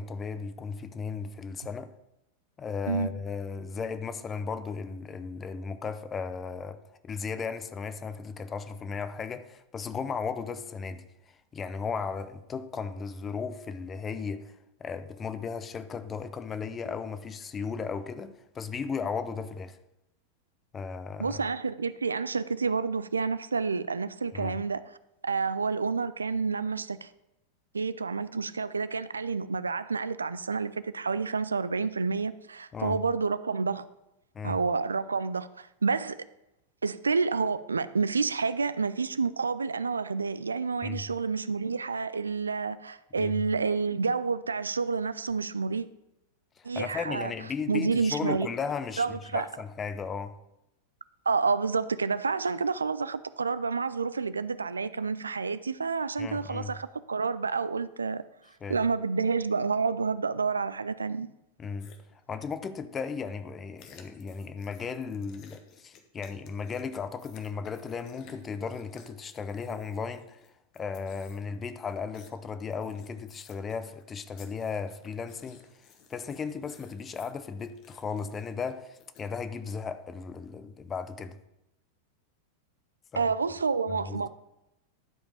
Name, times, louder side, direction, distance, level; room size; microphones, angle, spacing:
voice 1, 0.0-1.9 2.6-6.8 7.0-19.8 20.7-21.4 24.3-24.6 32.7-33.0 34.3-34.6 40.8-41.0 43.2-43.4 46.6-50.4 56.2-56.7 58.6-58.8 61.6-61.9 62.3-70.5 70.7-81.4 83.1-83.3 83.9-84.3, left 5 dB, 20° left, 0.6 m, -36 dB
voice 2, 21.2-24.9 25.2-27.1 27.7-33.8 34.4-36.2 36.8-45.9 46.6-47.3 47.7-48.5 49.0-49.5 51.3-58.2 58.7-61.3 83.2-84.3, right 4 dB, 75° right, 0.3 m, -29 dB
sound 1, 61.8-62.0 63.8-70.5 70.7-71.6 71.9-72.3 72.7-74.0 74.4-79.3, left 7 dB, 40° left, 1.1 m, -56 dB
11.5 x 5.0 x 5.0 m
figure-of-eight pair, 90°, 0 cm